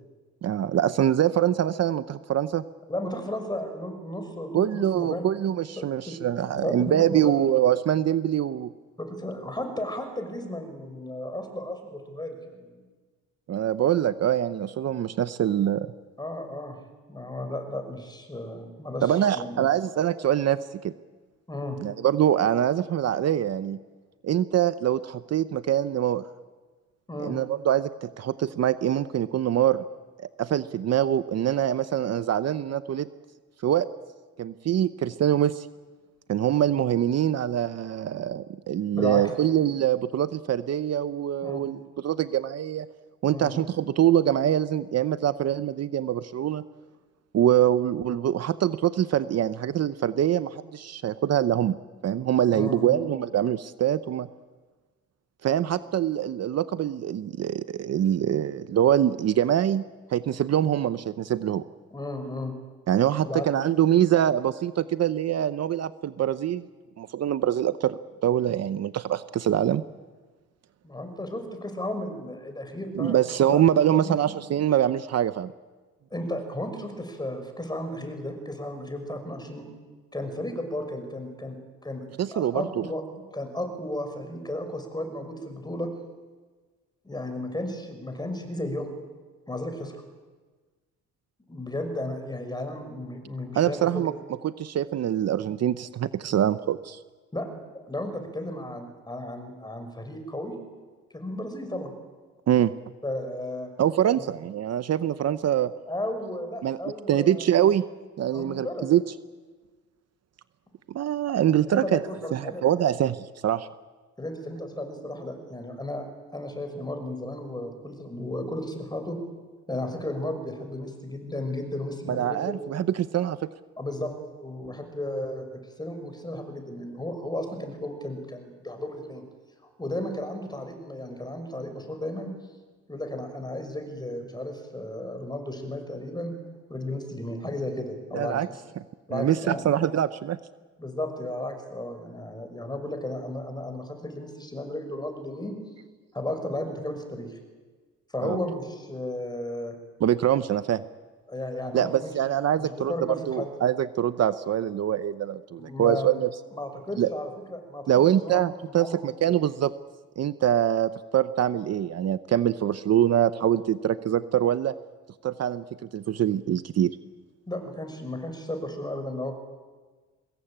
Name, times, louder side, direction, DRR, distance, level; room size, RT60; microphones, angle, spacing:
voice 1, 0.4-2.6 4.5-8.7 13.5-15.9 19.0-20.6 20.8-20.9 21.8-23.8 24.2-26.2 27.2-29.8 30.4-33.1 33.6-33.9 34.4-35.7 36.3-42.9 43.2-46.6 47.3-51.8 52.0-54.3 55.4-59.8 60.1-61.6 62.9-66.7 67.0-69.8 73.0-75.5 82.2-82.9 93.6-94.1 94.4-97.0 102.5-102.7 103.8-105.7 106.6-106.8 107.1-107.8 108.2-109.0 110.9-112.0 112.3-113.7 122.1-123.4 138.1-138.5 139.1-140.4 148.2-148.4 150.0-150.8 151.7-156.3 157.0-157.1 157.9-159.7 160.2-164.7 165.2-165.6 165.9-167.0, right 11 dB, 55° right, 13 dB, 0.8 m, -24 dB
voice 2, 2.9-5.3 5.8-6.2 6.6-7.3 9.0-12.8 16.2-16.8 17.1-19.6 21.5-21.8 27.1-27.4 38.9-39.5 41.4-41.6 43.3-43.5 52.5-53.0 61.9-62.5 63.3-63.5 70.8-73.2 73.5-73.6 73.9-74.2 76.1-79.6 80.1-81.6 81.8-82.0 82.3-83.0 83.3-85.9 87.0-88.9 89.5-90.0 91.5-94.0 97.3-97.5 97.7-100.6 101.1-101.9 103.0-103.7 105.9-107.4 108.3-108.9 111.6-112.7 114.2-116.1 116.3-119.2 119.7-122.6 123.8-124.1 124.4-125.5 125.8-129.2 129.8-132.3 132.9-136.3 136.7-138.4 139.1-139.7 140.8-145.6 146.1-147.4 148.1-149.7 151.3-152.1 152.6-153.5 155.6-156.1 156.5-157.9 158.2-158.4 158.7-159.0 159.3-159.4 167.5-169.4, left 1 dB, 15° left, 6 dB, 6.1 m, -34 dB
24.0 x 20.5 x 8.9 m, 1.4 s
cardioid pair, 90°, 30 cm